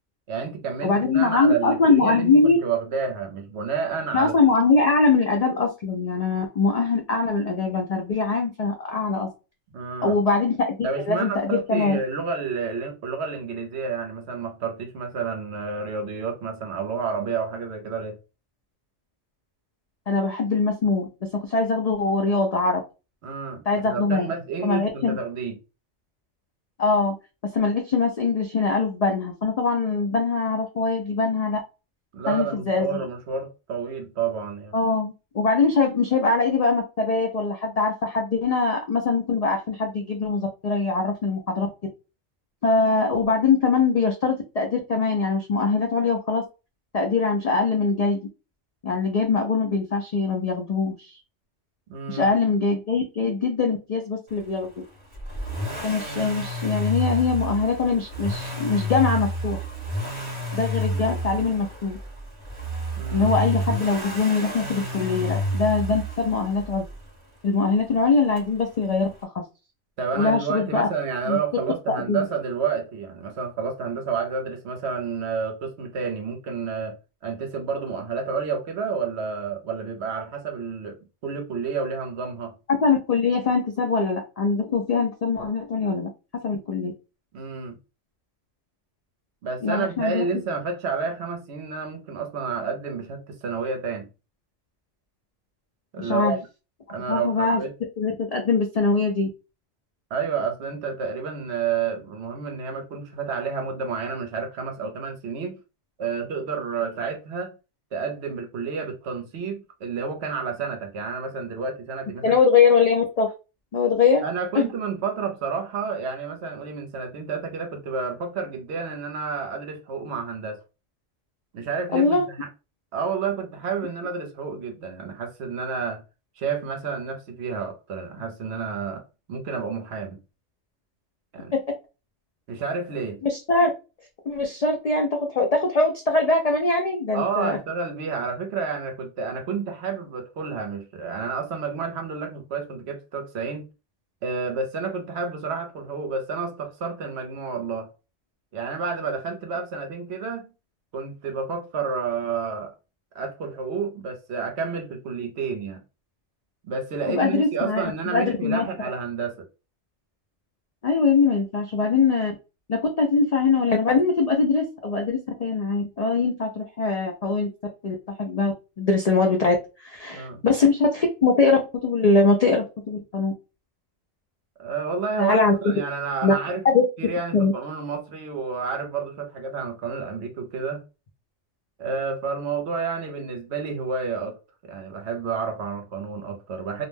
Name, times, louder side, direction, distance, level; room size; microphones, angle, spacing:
voice 1, 0.3-4.4 9.7-10.2 10.8-18.2 23.2-25.6 32.1-34.8 51.9-52.3 63.0-63.4 70.0-77.0 77.2-81.0 81.2-82.5 87.3-87.8 89.4-94.1 95.9-96.5 96.9-97.7 100.1-105.6 106.0-107.6 107.9-112.4 114.2-120.6 121.5-122.5 122.9-126.0 126.4-130.2 131.3-131.5 132.5-133.2 137.1-143.7 144.2-147.9 148.5-150.5 150.9-152.7 153.1-155.8 156.7-159.5 170.1-170.4 174.6-176.6 177.0-180.8 181.8-184.4 184.6-186.9, right 5 dB, 65° right, 0.9 m, -30 dB
voice 2, 0.8-2.6 4.1-9.3 10.0-10.8 11.1-12.0 20.1-21.1 21.3-22.8 23.7-24.3 24.6-25.2 26.8-27.1 27.5-31.6 32.3-32.9 34.7-41.7 42.6-46.4 46.9-48.2 48.8-51.2 52.1-54.7 55.8-59.6 60.5-62.0 63.1-66.8 67.4-69.1 69.3-69.4 70.2-70.9 71.3-71.4 72.1-72.3 82.7-86.1 86.4-86.9 89.6-90.2 96.0-96.4 97.1-97.6 98.0-99.3 112.2-113.3 113.7-114.2 114.5-114.6 121.9-122.2 131.5-131.6 133.2-133.7 134.3-137.6 157.1-158.7 160.8-162.3 162.7-167.5 167.8-173.3 175.2-175.5 176.2-176.3 176.6-176.8 177.3-177.5, left 4 dB, 80° left, 0.3 m, -22 dB
Accelerating revving vroom, 55.1-67.1 68.4-68.5, equal, 25° right, 0.9 m, -30 dB
2.4 x 2.1 x 3.1 m
omnidirectional pair, 1.2 m